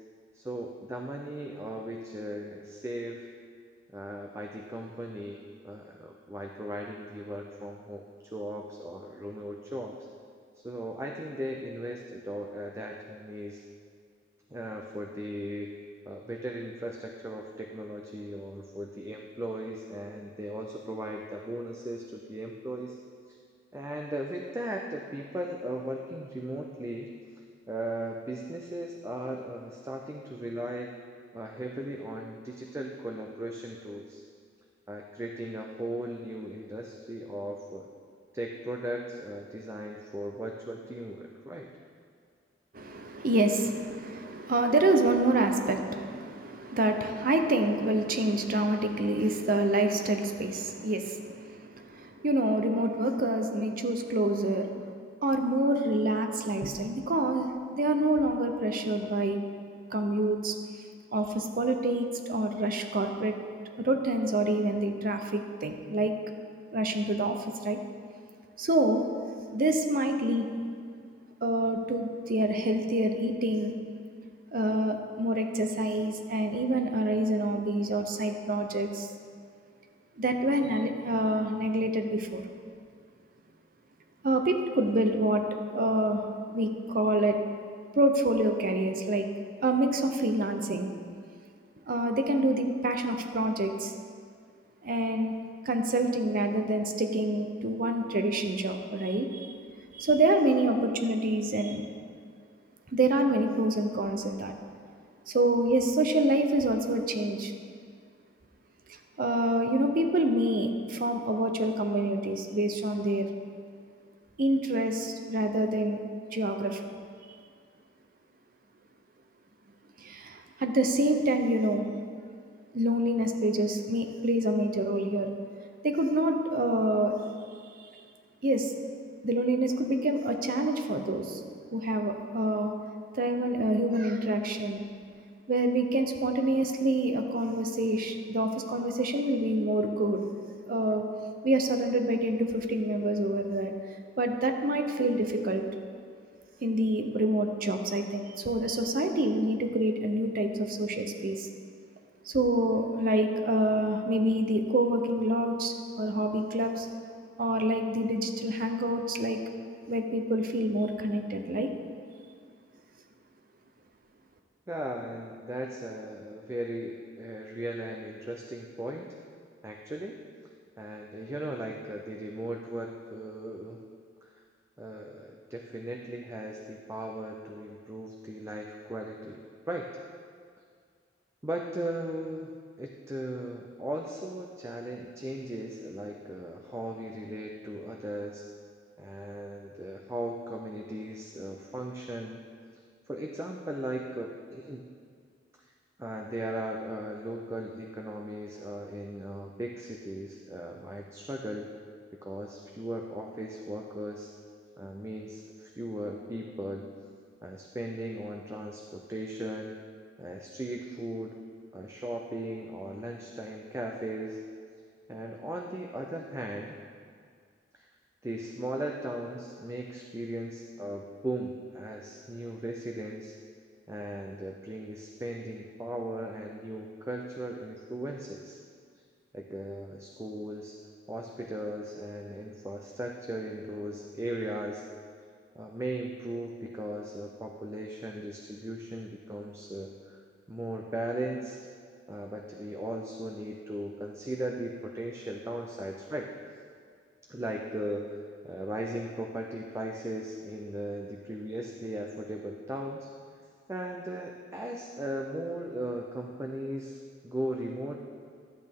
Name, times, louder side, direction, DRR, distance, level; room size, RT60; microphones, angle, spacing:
voice 1, 0.3-3.3 3.9-9.9 10.6-13.6 14.5-15.7 16.1-23.0 23.3-23.4 23.7-27.1 27.7-30.9 31.3-34.2 34.9-37.9 38.3-41.7 164.7-169.1 169.6-170.2 170.8-173.8 174.2-174.4 174.8-179.4 179.7-180.0 181.4-182.5 182.8-188.5 189.0-192.4 192.7-194.8 195.6-195.7 196.0-201.7 202.2-204.3 204.8-206.9 207.4-209.7 210.2-211.4 211.7-214.4 215.1-216.8 217.7-217.9 218.2-223.4 223.9-228.6 229.3-230.8 231.1-234.8 235.5-241.6 242.1-246.3 247.3-248.2 248.4-253.1 253.7-258.0, right 1 dB, 15° right, 1 dB, 0.5 m, -37 dB
voice 2, 42.7-54.8 55.2-59.4 59.9-60.5 61.1-63.3 63.7-66.1 66.7-67.4 67.6-67.8 68.6-69.0 69.5-70.5 71.4-73.7 74.5-79.1 80.2-82.4 84.2-85.4 85.7-86.2 86.5-87.4 88.0-89.3 89.6-90.9 91.9-93.9 94.8-95.3 95.7-99.5 99.9-101.8 102.9-104.6 105.3-107.5 109.2-113.3 114.4-116.0 116.3-116.8 120.0-121.9 122.7-125.3 125.8-127.1 128.4-128.7 129.2-131.4 131.7-132.7 133.1-134.8 135.5-140.3 140.7-141.0 141.4-143.7 144.2-145.6 146.6-151.5 152.3-156.9 157.4-159.4 159.9-161.7, right 1 dB, 50° right, 6 dB, 0.7 m, -27 dB
12.0 x 8.5 x 3.6 m, 2.1 s
head